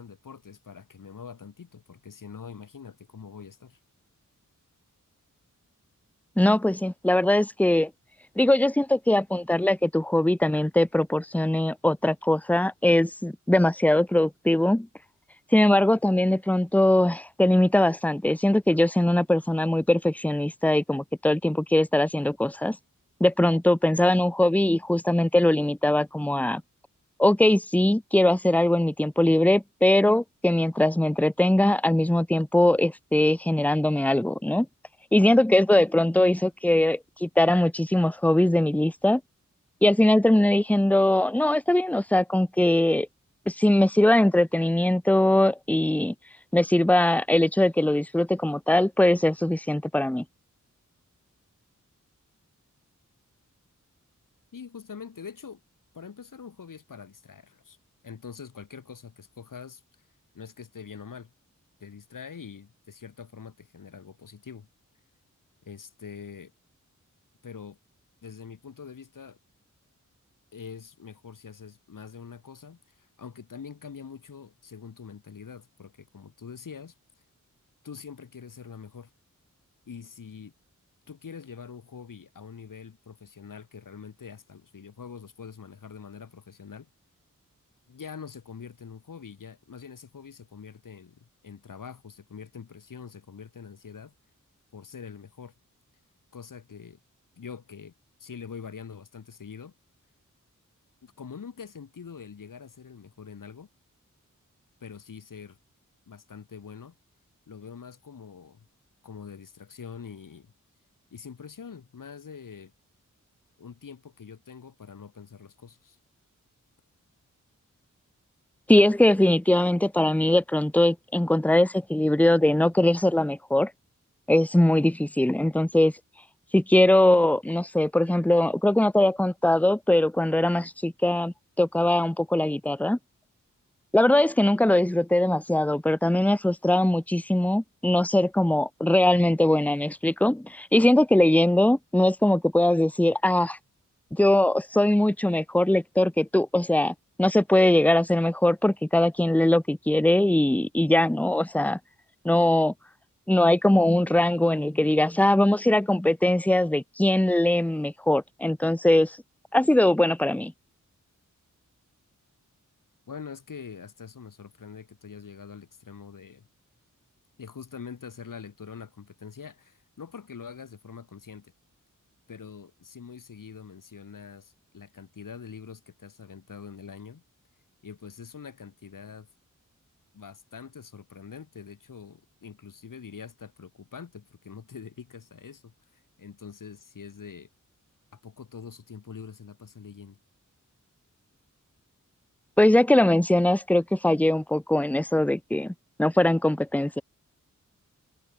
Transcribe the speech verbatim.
deportes para que me mueva tantito, porque si no, imagínate cómo voy a estar. No, pues sí, la verdad es que, digo, yo siento que apuntarle a que tu hobby también te proporcione otra cosa es demasiado productivo. Sin embargo, también de pronto te limita bastante. Siento que yo siendo una persona muy perfeccionista y como que todo el tiempo quiere estar haciendo cosas, de pronto pensaba en un hobby y justamente lo limitaba como a, ok, sí, quiero hacer algo en mi tiempo libre, pero que mientras me entretenga, al mismo tiempo esté generándome algo, ¿no? Y siento que esto de pronto hizo que quitara muchísimos hobbies de mi lista y al final terminé diciendo, no, está bien, o sea, con que si me sirva de entretenimiento y me sirva el hecho de que lo disfrute como tal, puede ser suficiente para mí. Y justamente, de hecho, para empezar, un hobby es para distraernos. Entonces, cualquier cosa que escojas, no es que esté bien o mal, te distrae y de cierta forma te genera algo positivo. Este, pero desde mi punto de vista, es mejor si haces más de una cosa, aunque también cambia mucho según tu mentalidad, porque como tú decías, tú siempre quieres ser la mejor. Y si tú quieres llevar un hobby a un nivel profesional que realmente hasta los videojuegos los puedes manejar de manera profesional, ya no se convierte en un hobby, ya más bien ese hobby se convierte en, en trabajo, se convierte en presión, se convierte en ansiedad por ser el mejor. Cosa que yo que sí le voy variando bastante seguido, como nunca he sentido el llegar a ser el mejor en algo, pero sí ser bastante bueno, lo veo más como, como de distracción y, y sin presión, más de un tiempo que yo tengo para no pensar las cosas. Sí, es que definitivamente para mí de pronto e- encontrar ese equilibrio de no querer ser la mejor es muy difícil. Entonces, si quiero, no sé, por ejemplo, creo que no te había contado, pero cuando era más chica tocaba un poco la guitarra. La verdad es que nunca lo disfruté demasiado, pero también me frustraba muchísimo no ser como realmente buena, ¿me explico? Y siento que leyendo no es como que puedas decir, ah, yo soy mucho mejor lector que tú. O sea, no se puede llegar a ser mejor porque cada quien lee lo que quiere y, y ya, ¿no? O sea, no, no hay como un rango en el que digas, ah, vamos a ir a competencias de quién lee mejor. Entonces, ha sido bueno para mí. Bueno, es que hasta eso me sorprende que tú hayas llegado al extremo de, de justamente hacer la lectura una competencia, no porque lo hagas de forma consciente, pero sí muy seguido mencionas la cantidad de libros que te has aventado en el año, y pues es una cantidad bastante sorprendente, de hecho, inclusive diría hasta preocupante, porque no te dedicas a eso. Entonces, si es de, ¿a poco todo su tiempo libre se la pasa leyendo? Pues ya que lo mencionas, creo que fallé un poco en eso de que no fueran competencias.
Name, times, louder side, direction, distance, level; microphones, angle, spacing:
voice 1, 0.0-3.8 54.5-55.6 55.9-57.8 58.0-59.8 60.3-61.3 61.8-64.7 65.6-66.5 67.4-67.8 68.2-69.4 70.5-76.9 77.8-79.1 79.9-80.5 81.1-86.9 87.9-94.1 94.7-95.5 96.3-97.0 97.4-97.9 98.2-99.7 101.0-103.7 104.8-105.6 106.1-106.9 107.5-108.7 109.0-110.5 111.1-112.7 113.6-116.0 163.1-166.5 167.4-171.5 172.3-177.2 177.8-179.3 180.1-187.5 188.1-190.2, left 6 dB, 90° left, 6.8 m, -44 dB
voice 2, 6.4-7.9 8.4-14.9 15.5-22.8 23.2-26.6 27.2-34.7 35.1-39.2 39.8-43.1 43.5-46.1 46.5-50.2 118.7-123.7 124.3-125.9 126.5-133.0 133.9-143.6 144.1-151.8 152.2-152.7 153.3-159.2 159.5-160.5 192.6-197.0, left 1 dB, 5° left, 1.3 m, -21 dB
wide cardioid pair, 95°, 31 cm